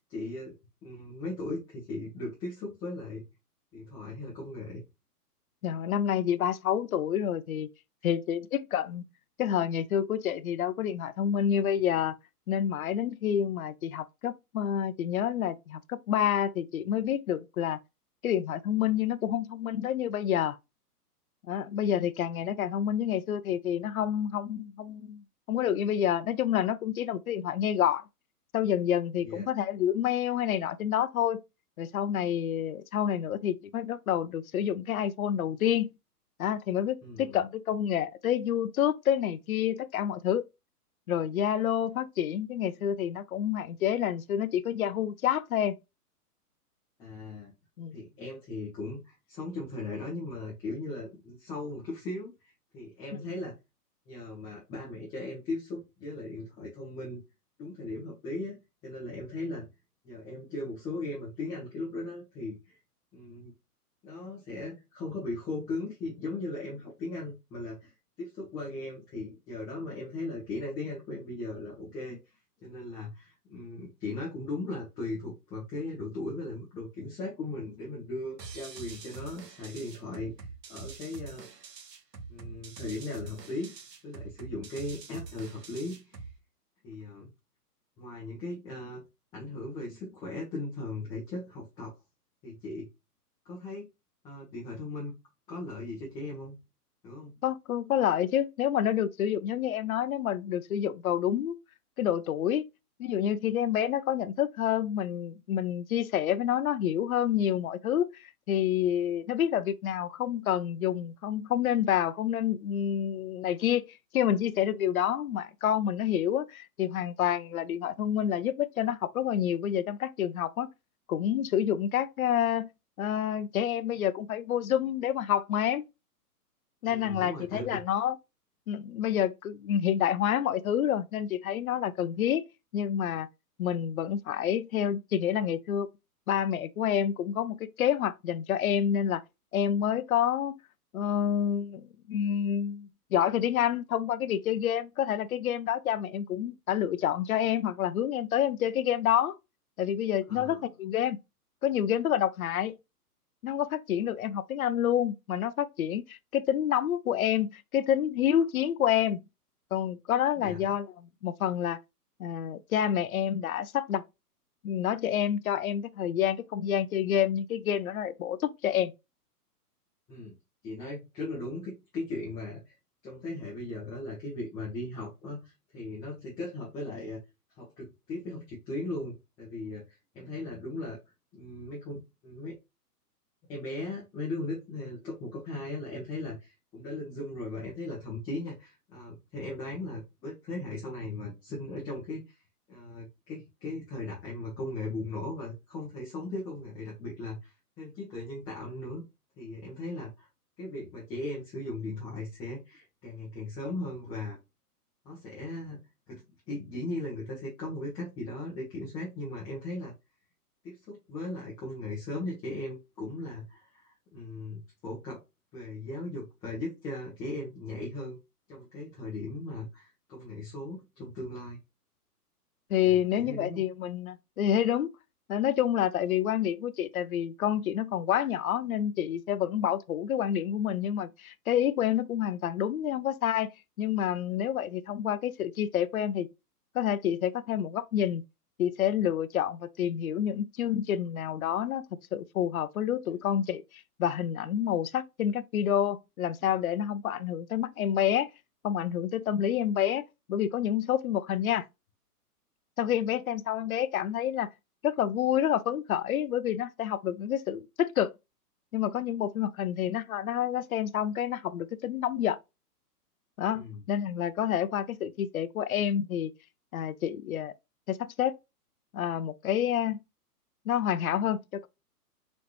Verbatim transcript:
Chị, ờ, ừm, mấy tuổi thì chị được tiếp xúc với lại điện thoại hay là công nghệ? Rồi, năm nay chị ba mươi sáu tuổi rồi thì thì chị tiếp cận cái thời ngày xưa của chị thì đâu có điện thoại thông minh như bây giờ, nên mãi đến khi mà chị học cấp ờ, chị nhớ là chị học cấp ba thì chị mới biết được là cái điện thoại thông minh, nhưng nó cũng không thông minh tới như bây giờ. Đó, bây giờ thì càng ngày nó càng thông minh, chứ ngày xưa thì thì nó không không không không có được như bây giờ. Nói chung là nó cũng chỉ là một cái điện thoại nghe gọi, sau dần dần thì cũng Dạ. có thể gửi mail hay này nọ trên đó thôi. Rồi sau này sau này nữa thì chị mới bắt đầu được sử dụng cái iPhone đầu tiên. Đó, thì mới biết tiếp cận Ừm. cái công nghệ tới YouTube tới này kia tất cả mọi thứ. Rồi Zalo phát triển, chứ ngày xưa thì nó cũng hạn chế, là ngày xưa nó chỉ có Yahoo chat thôi em. À, Ừ. thì em thì cũng sống trong thời đại đó, nhưng mà, kiểu như là, sau một chút xíu thì em thấy là nhờ mà ba mẹ cho em tiếp xúc với lại điện thoại thông minh đúng thời điểm hợp lý á, cho nên là em thấy là nhờ em chơi một số game bằng tiếng Anh cái lúc đó đó thì, ừm, nó sẽ không có bị khô cứng khi giống như là em học tiếng Anh, mà là tiếp xúc qua game, thì nhờ đó mà em thấy là kỹ năng tiếng Anh của em bây giờ là ok. Cho nên là, ừm, chị nói cũng đúng là tùy thuộc vào cái độ tuổi với lại mức độ kiểm soát của mình để mình đưa giao quyền cho nó xài cái điện thoại ở cái, ờ, ừm, thời điểm nào là hợp lý, với lại sử dụng cái app nào là hợp lý. Thì, ờ, ngoài những cái, ờ, ảnh hưởng về sức khỏe, tinh thần, thể chất, học tập thì chị có thấy, ờ, điện thoại thông minh có lợi gì cho trẻ em không? Đúng không? có, có có lợi chứ, nếu mà nó được sử dụng giống như em nói, nếu mà được sử dụng vào đúng cái độ tuổi. Ví dụ như khi cái em bé nó có nhận thức hơn, mình mình chia sẻ với nó nó hiểu hơn nhiều mọi thứ, thì nó biết là việc nào không cần dùng, không không nên vào, không nên ừm, này kia. Khi mà mình chia sẻ được điều đó mà con mình nó hiểu á, thì hoàn toàn là điện thoại thông minh là giúp ích cho nó học rất là nhiều. Bây giờ trong các trường học á cũng sử dụng các à, à, trẻ em bây giờ cũng phải vô Zoom để mà học mà em. Nên rằng Ừm, đúng là rồi, chị thấy tại vì là nó ừ, bây giờ cứ- hiện đại hóa mọi thứ rồi, nên chị thấy nó là cần thiết. Nhưng mà mình vẫn phải theo, chị nghĩ là ngày xưa ba mẹ của em cũng có một cái kế hoạch dành cho em, nên là em mới có ờ, ừm, giỏi về tiếng Anh thông qua cái việc chơi game. Có thể là cái game đó cha mẹ em cũng đã lựa chọn cho em, hoặc là hướng em tới em chơi cái game đó. Tại vì bây giờ nó rất ờ, là nhiều game, có nhiều game rất là độc hại, nó không có phát triển được em học tiếng Anh luôn, mà nó phát triển cái tính nóng của em, cái tính hiếu chiến của em. Còn có đó là dạ. do là một phần là à, cha mẹ em đã sắp đặt nó cho em, cho em cái thời gian, cái không gian chơi game, nhưng cái game đó nó lại bổ túc cho em. Ừ, chị nói rất là đúng cái cái chuyện mà trong thế hệ bây giờ đó là cái việc mà đi học á, thì nó sẽ kết hợp với lại, à, học trực tiếp với học trực tuyến luôn. Tại vì, à, em thấy là đúng là, ừm, mấy con mấy em bé, mấy đứa con nít ờ, cấp một cấp hai á, là em thấy là cũng đã lên Zoom rồi, và em thấy là thậm chí nha, ờ, theo em đoán là với thế hệ sau này mà sinh ở trong cái, ờ, cái cái thời đại mà công nghệ bùng nổ và không thể sống thiếu công nghệ, đặc biệt là thêm trí tuệ nhân tạo nữa, thì em thấy là cái việc mà trẻ em sử dụng điện thoại sẽ càng ngày càng sớm hơn, và nó sẽ người- dĩ dĩ nhiên là người ta sẽ có một cái cách gì đó để kiểm soát, nhưng mà em thấy là tiếp xúc với lại công nghệ sớm cho trẻ em cũng là, ừm, phổ cập về giáo dục và giúp cho trẻ em nhạy hơn trong cái thời điểm mà công nghệ số trong tương lai. Dạ, Thì nếu chị như thấy đúng vậy không? thì mình thì thấy đúng. Ờ, nói chung là tại vì quan điểm của chị, tại vì con chị nó còn quá nhỏ nên chị sẽ vẫn bảo thủ cái quan điểm của mình, nhưng mà cái ý của em nó cũng hoàn toàn đúng chứ không có sai. Nhưng mà nếu vậy thì thông qua cái sự chia sẻ của em thì có thể chị sẽ có thêm một góc nhìn. Chị sẽ lựa chọn và tìm hiểu những chương trình nào đó nó thật sự phù hợp với lứa tuổi con chị, và hình ảnh màu sắc trên các video làm sao để nó không có ảnh hưởng tới mắt em bé, không ảnh hưởng tới tâm lý em bé. Bởi vì có những số phim hoạt hình nha, sau khi em bé xem xong em bé cảm thấy là rất là vui, rất là phấn khởi, bởi vì nó sẽ học được những cái sự tích cực. Nhưng mà có những bộ phim hoạt hình thì nó nó nó xem xong cái nó học được cái tính nóng giận. Đó, Ừ. nên rằng là có thể qua cái sự chia sẻ của em thì à, chị à, sẽ sắp xếp à, một cái à, nó hoàn hảo hơn cho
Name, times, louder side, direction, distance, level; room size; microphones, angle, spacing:
voice 1, 0.1-0.5 0.8-3.2 3.7-4.8 29.2-29.5 37.0-37.4 47.0-47.5 47.9-52.3 52.7-53.5 54.1-57.2 57.6-58.6 58.8-59.7 60.0-62.8 63.1-63.5 64.0-67.9 68.2-72.2 72.6-81.5 82.3-83.7 84.0-86.2 86.8-87.3 88.0-89.0 89.3-91.9 92.4-92.9 93.4-93.9 94.2-95.1 95.5-96.6 97.0-97.3 126.9-127.8 150.3-150.6 160.4-160.6 170.1-170.4 170.6-172.7 173.0-177.2 177.6-181.0 181.3-182.5 183.5-192.4 192.7-199.0 199.4-200.3 200.6-204.4 205.0-205.8 206.1-206.2 206.5-209.9 210.6-215.2 215.5-218.2 218.5-221.6 222.8-222.9 223.2-223.6 263.5-263.8, left 2 dB, 10° left, 0.7 m, -38 dB
voice 2, 5.6-7.7 8.0-9.1 9.4-12.2 12.5-17.8 18.2-20.6 21.5-25.2 25.5-28.0 28.5-31.4 31.8-35.9 36.4-40.4 41.1-45.8 47.8-48.0 53.2-53.3 97.4-101.6 102.0-102.6 103.0-113.9 114.1-120.7 121.1-122.7 123.0-125.8 126.8-128.2 128.7-132.4 132.7-133.3 133.6-135.9 136.3-139.2 139.5-140.6 140.9-149.4 149.8-151.2 151.6-152.8 153.4-159.2 159.7-161.8 162.2-164.0 164.6-168.9 222.7-224.9 225.3-233.5 233.8-236.3 236.7-238.2 238.6-241.8 242.1-243.6 244.0-248.3 248.6-250.0 250.3-251.7 252.8-254.5 254.8-258.1 258.7-262.4 263.4-266.3 266.7-267.5 267.9-268.3 268.9-270.0 270.7-271.7, left 10 dB, 60° left, 0.5 m, -28 dB
sound 1, 78.4-86.4, right 4 dB, 90° right, 1.0 m, -45 dB
4.0 x 3.2 x 3.0 m
hypercardioid pair, 135°, 47 cm